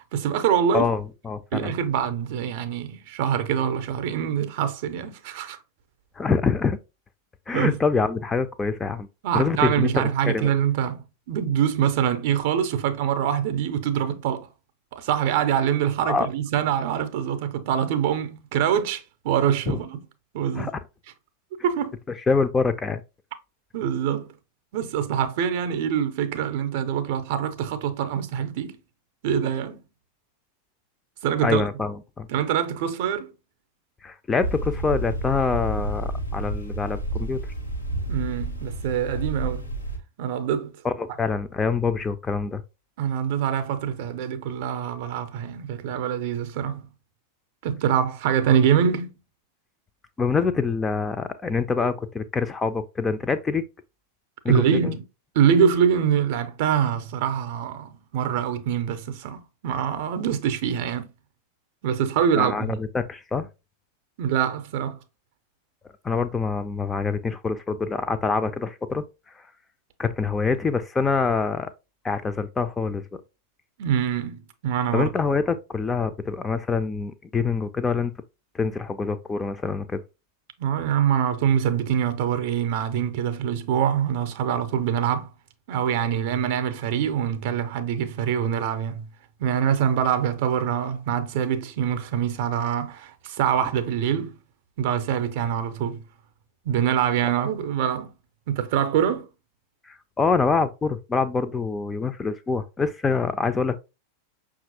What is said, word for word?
بس في الاخر والله، اه اه في فعلا. الاخر بعد يعني شهر كده ولا شهرين بتتحسن يعني. بس طب يا عم دي حاجة كويسة يا عم، قعدت بمناسبة اعمل إن مش أنت عارف حاجه بتحارب كده، اللي انت بتدوس مثلا ايه خالص وفجاه مره واحده دي وتضرب الطلقه. صاحبي قاعد يعلمني الحركه دي آه. سنه على ما عرفت اظبطها، كنت على طول بقوم كراوتش وارش خلاص. بس- بتمشيها بالبركة يعني. بالظبط. بس اصل حرفيا يعني ايه الفكره، اللي انت يا دوبك لو اتحركت خطوه الطلقه مستحيل تيجي. ايه ده يعني. بس انا كنت. أيوة أنا فاهمك فاهم. طب انت لعبت كروس فاير؟ لعبت كروس فاير، لعبتها على ال... على الكمبيوتر. امم بس قديمه قوي. انا قضيت اه فعلا أيام بابجي والكلام ده. انا عديت عليها فتره اعدادي كلها بلعبها، يعني كانت لعبه لذيذه الصراحه. انت بتلعب حاجه تاني جيمنج؟ بمناسبة ال... إن أنت بقى كنت بتكاري صحابك وكده، أنت لعبت ليج ليج اوف ليج ليجندز؟ ليج اوف ليجند لعبتها الصراحة مرة أو اتنين بس الصراحة ما دوستش فيها يعني. بس أصحابي ما بيلعبوا. عجبتكش صح؟ لا الصراحة. أنا برضو ما ما عجبتنيش خالص برضو، لا، قعدت ألعبها كده في فترة، كانت من هواياتي بس أنا اعتزلتها خالص بقى. امم وأنا طب أنت برضه. هواياتك كلها بتبقى مثلا جيمنج وكده، ولا أنت بتنزل حجوزات كورة مثلا وكده؟ اه يا عم، أنا على طول مثبتين يعتبر إيه معادين كده في الأسبوع، أنا وأصحابي على طول بنلعب. أو يعني يا إما نعمل فريق ونكلم حد يجيب فريق ونلعب يعني. يعني مثلا بلعب يعتبر ميعاد ثابت يوم الخميس على الساعة واحدة بالليل. ده ثابت يعني على طول بنلعب يعني على طول بلعب. أنت بتلعب كورة؟ اه انا بلعب كورة، بلعب برضو يومين في الاسبوع، لسه عايز اقول لك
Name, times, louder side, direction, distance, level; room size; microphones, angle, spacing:
voice 1, 0.1-0.9 1.5-5.6 7.5-7.8 9.2-14.5 14.9-20.0 20.3-20.7 21.6-22.0 23.7-24.3 24.7-28.8 29.2-29.8 31.2-31.7 32.3-33.3 38.1-39.6 40.2-40.7 43.0-46.9 47.6-49.2 54.5-55.0 55.3-61.1 61.8-62.8 64.2-65.0 73.8-75.1 80.6-85.3 85.7-89.1 89.4-94.3 94.8-96.0 96.6-98.1 98.5-99.3, right 8 dB, 50° right, 0.5 m, -24 dB
voice 2, 0.7-1.7 6.2-6.8 7.5-9.1 9.3-9.9 10.2-10.5 16.1-16.3 19.7-19.8 20.5-20.7 22.3-23.0 31.4-32.3 34.0-37.4 40.8-42.6 50.2-53.6 54.4-54.9 62.4-63.5 66.0-69.0 70.0-71.7 72.0-73.0 74.9-78.1 78.5-80.0 99.9-103.8, left 4 dB, 15° left, 0.3 m, -25 dB
sound 1, 34.4-40.0, right 1 dB, 85° left, 0.9 m, -30 dB
5.6 x 2.4 x 2.8 m
figure-of-eight pair, 90°, 0 cm